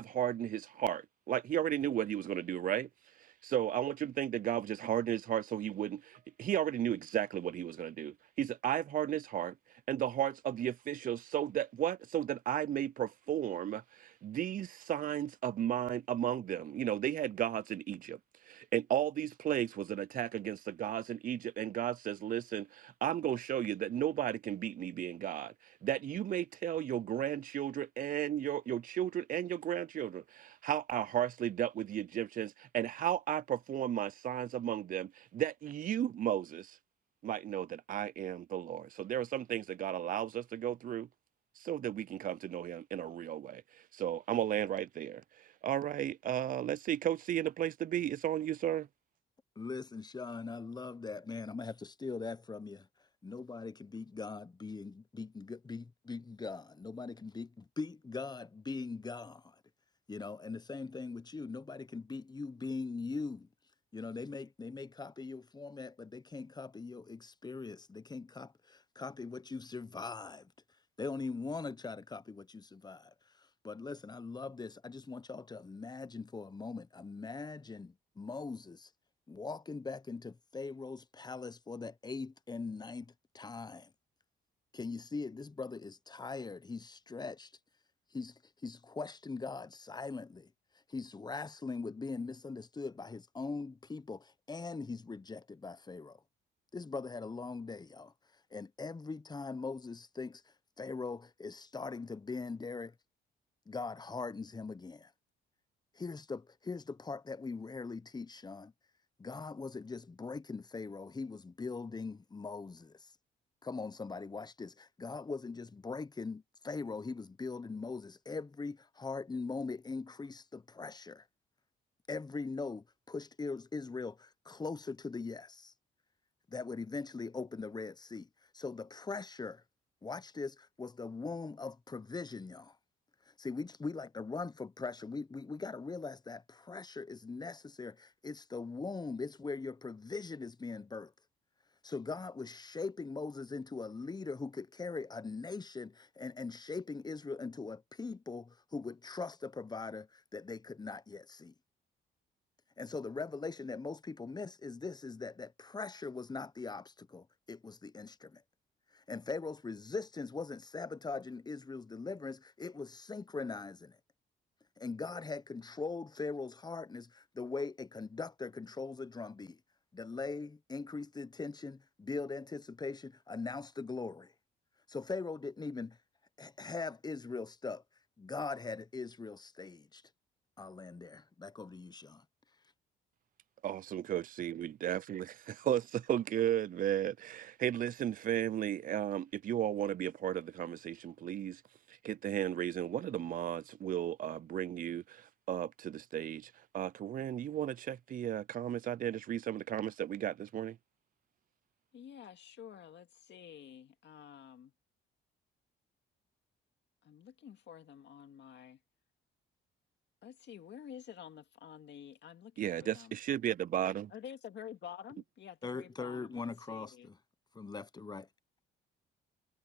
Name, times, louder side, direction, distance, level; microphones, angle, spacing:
voice 1, 0.0-2.9 3.4-9.5 9.9-18.2 18.5-25.5 25.8-36.8 37.2-41.1 41.6-43.6 43.9-48.9 183.6-185.3 185.7-185.8 186.1-191.6 192.0-200.8 212.6-214.1, right 11 dB, 45° right, 0.4 m, -34 dB
voice 2, 49.6-52.9 53.2-59.5 60.1-63.5 63.9-70.5 71.0-78.9 79.3-83.9 84.7-87.5 88.1-90.5 90.9-96.2 96.7-98.1 98.5-100.4 100.8-102.9 103.7-105.1 105.9-108.7 109.2-113.1 113.6-121.2 122.1-125.7 126.5-128.3 128.5-129.6 130.0-132.8 133.3-141.1 141.8-151.5 152.8-158.4 158.9-164.0 164.8-169.6 169.9-174.3 174.9-176.0 176.4-177.8 178.2-180.0 180.6-182.2 215.6-217.2 217.5-218.3, left 4 dB, 20° left, 0.8 m, -41 dB
voice 3, 201.9-204.7 207.0-208.8 210.2-213.2 214.1-217.1, left 9 dB, 65° left, 2.1 m, -50 dB
cardioid pair, 90°, 20 cm